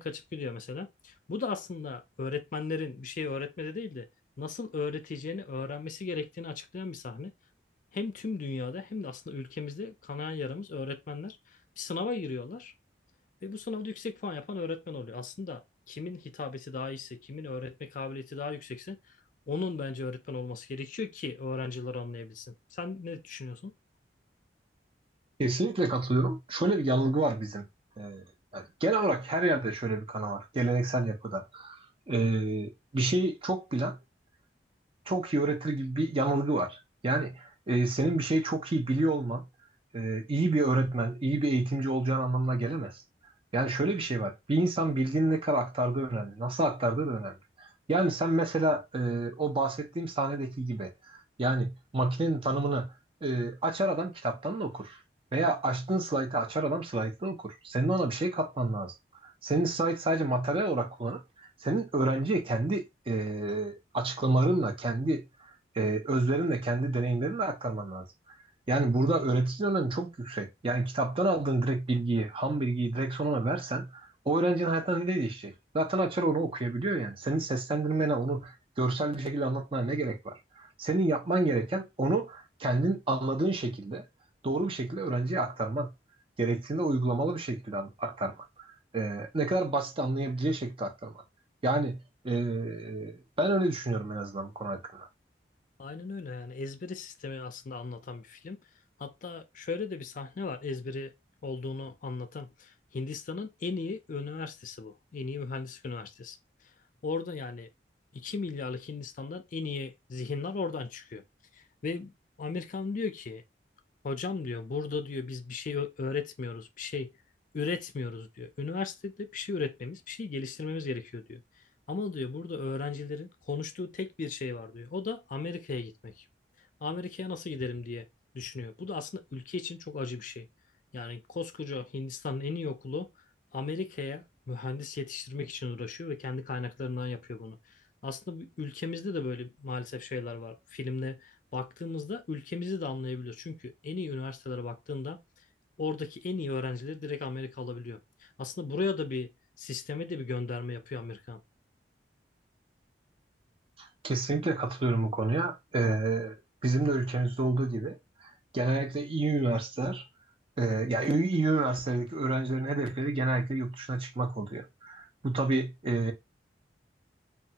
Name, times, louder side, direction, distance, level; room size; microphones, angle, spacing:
voice 1, 0.0-4.1 4.4-7.3 7.9-11.4 11.8-12.7 13.4-19.0 19.5-23.7 95.8-98.6 99.0-101.1 101.4-106.4 107.0-107.7 108.1-111.2 111.8-112.1 112.4-113.4 114.0-117.1 117.5-121.4 121.9-126.2 126.8-128.1 128.3-130.5 130.9-133.1 133.5-137.6 138.0-145.2 145.8-149.3 149.6-151.4, left 4 dB, 50° left, 0.4 m, -36 dB
voice 2, 25.4-27.7 28.0-28.2 28.5-31.8 32.1-34.0 35.1-39.5 39.9-43.0 43.5-52.9 53.2-55.0 55.3-58.9 59.2-61.2 61.6-65.2 65.7-68.1 68.7-73.9 74.3-84.0 84.4-85.9 86.4-88.7 88.9-91.2 91.6-92.0 92.2-95.1 153.8-156.4 156.6-157.9 158.5-160.0 160.6-166.1, right 2 dB, 30° right, 0.5 m, -29 dB
3.2 x 2.3 x 2.8 m
head